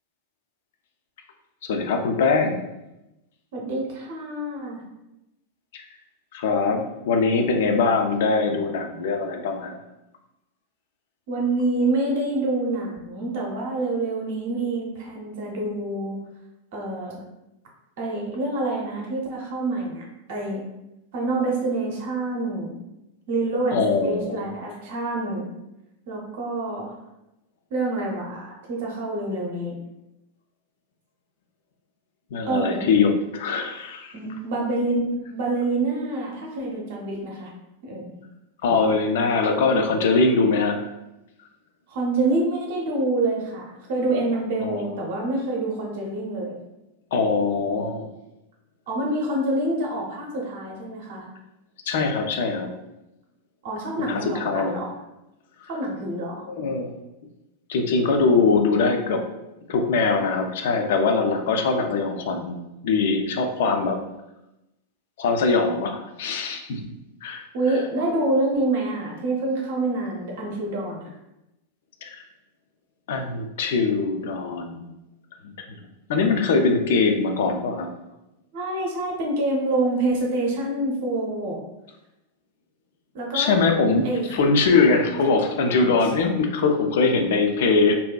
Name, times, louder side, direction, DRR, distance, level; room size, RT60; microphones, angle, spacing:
voice 1, 1.6-2.6 5.7-5.8 6.3-9.8 23.7-24.5 32.3-34.1 38.6-40.9 44.6-44.9 47.1-48.1 51.9-52.7 54.1-54.8 56.5-56.9 57.7-59.2 59.7-64.0 65.2-66.8 67.2-67.4 72.0-72.2 73.1-74.9 75.4-75.8 76.1-77.9 83.3-84.1 84.3-88.0, left 4 dB, 55° left, 4 dB, 0.3 m, -22 dB
voice 2, 3.5-4.8 11.3-16.2 16.7-17.2 18.0-20.6 21.1-22.8 23.3-25.4 26.1-27.0 27.7-29.7 32.5-32.9 34.1-37.5 37.8-38.1 41.9-46.6 48.9-51.2 53.6-54.9 55.7-56.5 67.5-71.1 78.5-81.6 83.1-83.5 84.0-84.2, right 2 dB, 55° right, -1 dB, 0.6 m, -26 dB
2.6 x 2.1 x 2.3 m, 0.92 s
figure-of-eight pair, 90°, 0 cm